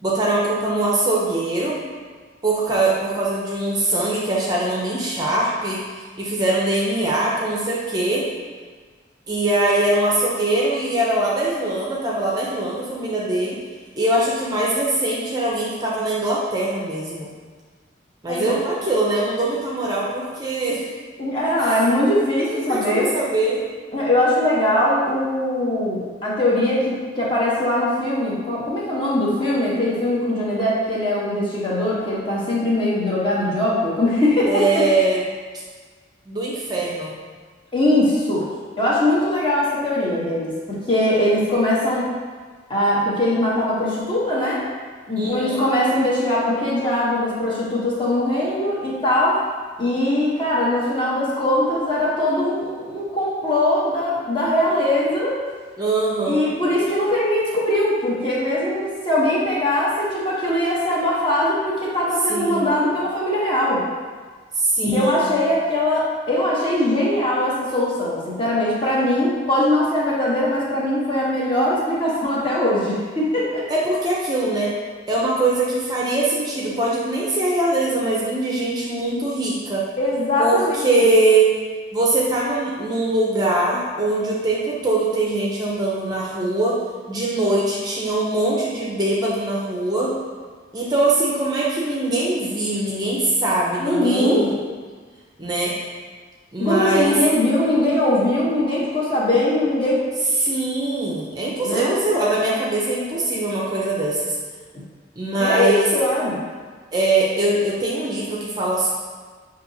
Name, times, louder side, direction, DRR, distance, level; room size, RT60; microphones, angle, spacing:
voice 1, 0.0-1.8 2.4-5.8 6.2-8.3 9.3-13.6 14.0-17.3 18.2-20.8 21.6-21.7 22.4-23.6 34.5-35.2 36.3-37.2 45.1-45.6 55.8-56.5 62.3-62.7 64.6-65.3 73.7-74.7 75.1-79.8 80.4-81.5 81.9-86.8 87.1-90.1 90.7-94.6 95.4-95.7 96.5-97.1 100.4-104.3 105.2-105.9 106.9-108.9, right 2 dB, 20° right, -4 dB, 0.5 m, -22 dB
voice 2, 21.2-23.1 23.9-34.8 37.7-38.4 38.8-42.1 42.7-44.6 45.1-49.4 49.8-55.4 56.3-63.8 64.8-73.7 80.0-80.9 93.8-94.4 96.6-100.0 101.6-101.9 105.4-106.4, left 1 dB, 25° left, -6 dB, 0.9 m, -21 dB
6.0 x 2.8 x 2.7 m, 1.5 s
head